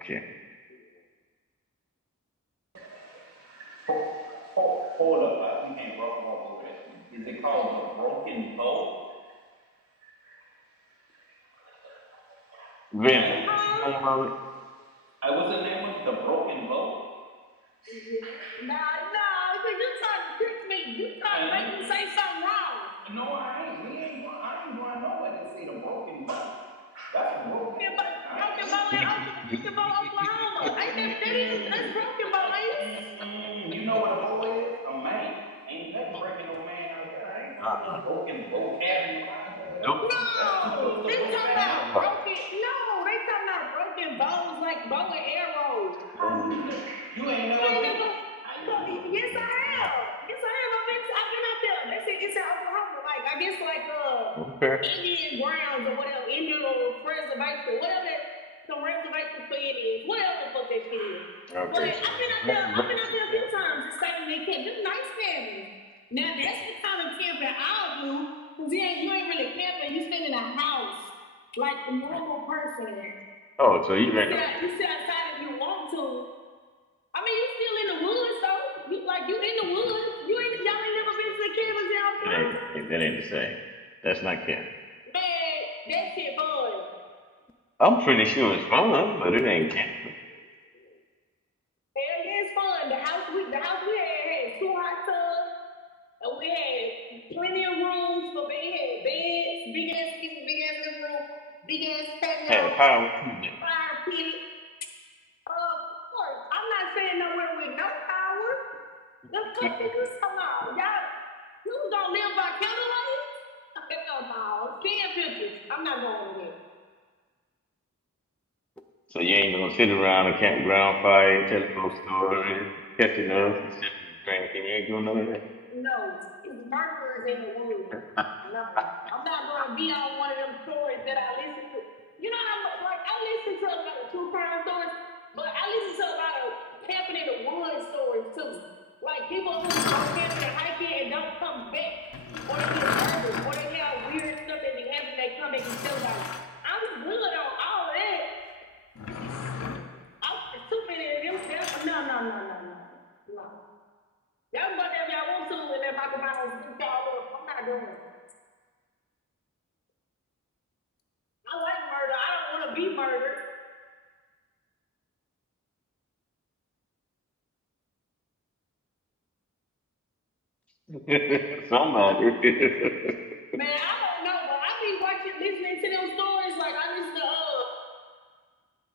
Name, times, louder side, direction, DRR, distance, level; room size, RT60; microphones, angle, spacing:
voice 1, 3.8-8.9 11.7-12.0 12.5-12.7 13.1-13.4 15.2-16.9 17.8-18.7 21.3-21.9 23.0-26.5 26.9-29.2 30.6-31.9 32.3-32.5 32.8-35.3 35.7-40.0 40.3-41.8 42.4-42.5 46.2-48.0 48.4-49.1 60.9-61.2, right 1 dB, 80° right, -2 dB, 1.4 m, -31 dB
voice 2, 12.9-13.4 13.8-14.3 28.9-29.0 29.5-29.6 30.6-31.6 37.6-38.0 39.8-40.0 41.9-42.0 46.2-46.4 49.8-49.9 54.4-54.8 61.5-61.9 62.4-62.9 63.3-63.4 73.6-74.4 82.2-83.6 84.0-84.6 87.8-90.1 102.5-103.6 119.1-122.7 123.0-123.5 123.8-123.9 124.2-125.4 127.9-128.0 128.8-128.9 170.9-173.1, left 1 dB, 5° left, 2 dB, 0.4 m, -24 dB
voice 3, 13.5-13.9 17.9-22.9 27.4-29.2 29.6-32.8 40.0-46.0 47.6-48.1 48.6-54.3 54.8-58.2 58.7-61.2 61.7-65.6 66.1-68.2 68.6-70.9 71.5-73.1 74.0-76.3 77.1-82.6 85.1-86.9 90.9-91.0 91.9-95.5 96.2-101.2 101.6-102.8 103.6-104.4 105.5-105.8 106.1-108.6 109.3-111.1 111.6-113.2 113.7-116.5 123.2-123.6 125.7-126.2 126.4-128.0 128.4-128.9 129.1-131.8 132.2-134.9 135.3-136.5 136.8-138.6 139.0-142.0 142.5-146.2 146.6-148.2 149.6-150.4 150.7-152.8 153.3-153.6 154.5-158.0 161.5-163.3 173.5-177.6, left 4 dB, 45° left, 2 dB, 0.7 m, -29 dB
sound 1, 139.5-140.6 142.1-144.4 144.7-144.8 145.6-146.5 149.0-149.9 151.3-151.9, left 6 dB, 75° left, 0.4 m, -31 dB
9.9 x 8.2 x 2.3 m, 1.5 s
head